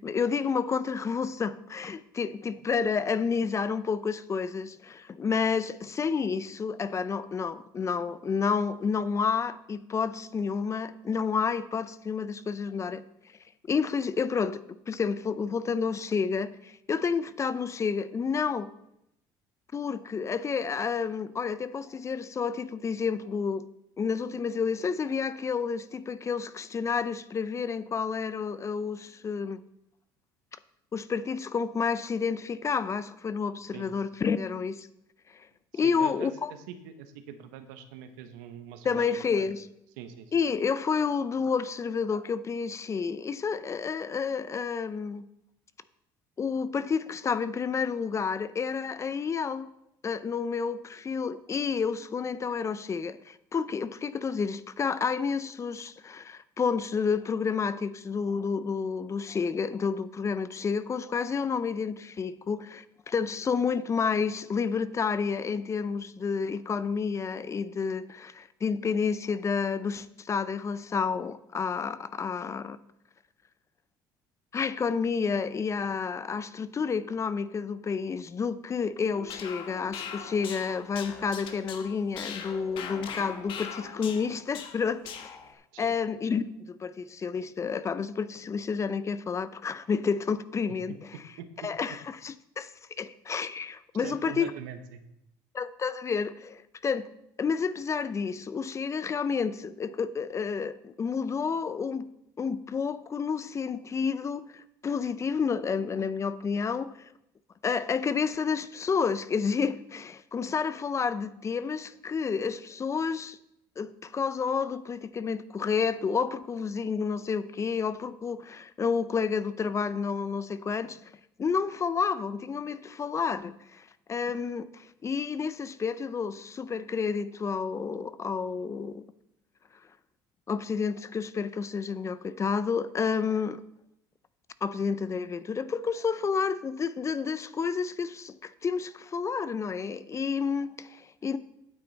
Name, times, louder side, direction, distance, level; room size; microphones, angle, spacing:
voice 1, 0.0-13.0 13.7-18.7 19.7-23.7 24.0-29.6 30.9-34.9 35.7-36.5 38.8-39.7 40.3-45.2 46.4-49.7 50.0-72.8 74.5-85.4 85.8-91.0 91.6-92.7 93.0-94.5 95.5-97.1 97.4-102.1 102.4-107.1 107.6-113.4 113.8-121.0 121.4-129.0 130.5-133.6 134.6-141.4, left 5 dB, 30° left, 0.5 m, -30 dB
voice 2, 35.7-39.5 40.0-40.3 85.7-85.9 90.7-90.8 91.1-92.0 94.0-95.0, right 8 dB, 85° right, 1.0 m, -43 dB
sound 1, 79.1-85.5, left 7 dB, 60° left, 1.3 m, -41 dB
9.0 x 8.7 x 4.1 m
supercardioid pair, 85°, 10 cm